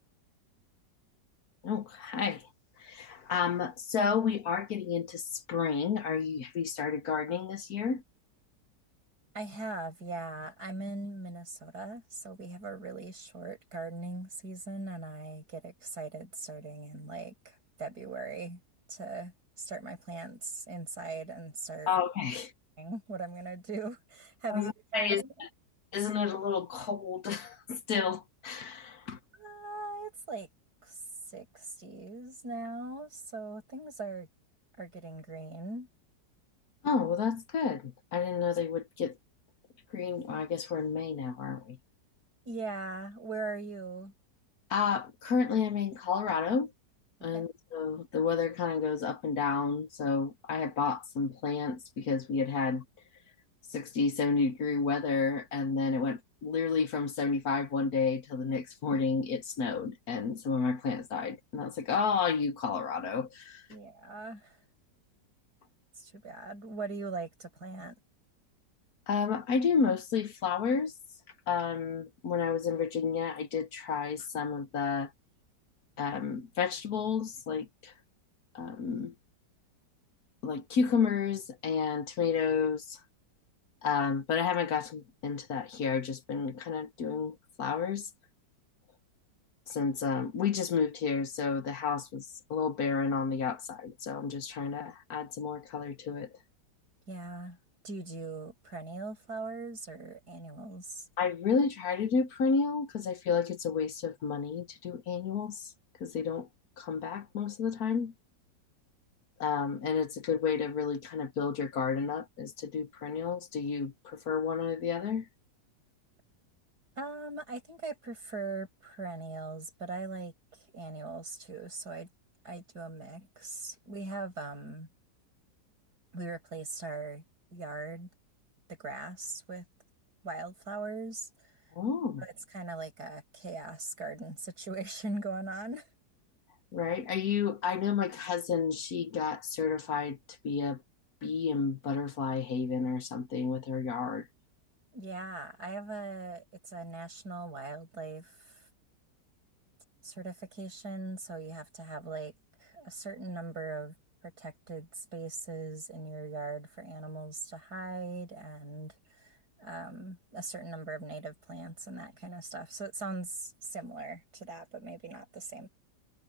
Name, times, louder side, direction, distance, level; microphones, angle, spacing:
voice 1, 1.6-2.5 2.8-8.0 21.9-22.5 24.5-25.5 25.9-29.2 36.8-39.2 39.9-41.8 44.7-46.7 47.2-52.8 53.7-63.6 69.1-70.9 71.5-75.1 76.0-77.9 78.5-79.1 80.4-83.0 83.8-88.1 89.7-96.3 101.2-105.7 106.0-106.5 106.8-108.1 109.4-115.3 131.8-132.2 136.7-140.2 140.4-140.8 141.2-144.3, left 6 dB, 60° left, 1.5 m, -31 dB
voice 2, 9.3-18.6 18.9-21.9 22.8-25.5 29.3-30.5 30.8-31.0 31.3-34.3 34.8-35.9 42.5-44.1 47.2-47.4 63.7-64.6 66.0-68.0 97.1-97.6 97.8-101.0 117.0-122.1 122.4-124.9 126.1-127.2 127.5-128.1 128.8-129.6 130.2-131.3 132.2-135.9 144.9-148.6 150.0-152.3 152.6-153.9 154.2-165.7, right 3 dB, 60° right, 6.2 m, -40 dB
omnidirectional pair, 1.9 m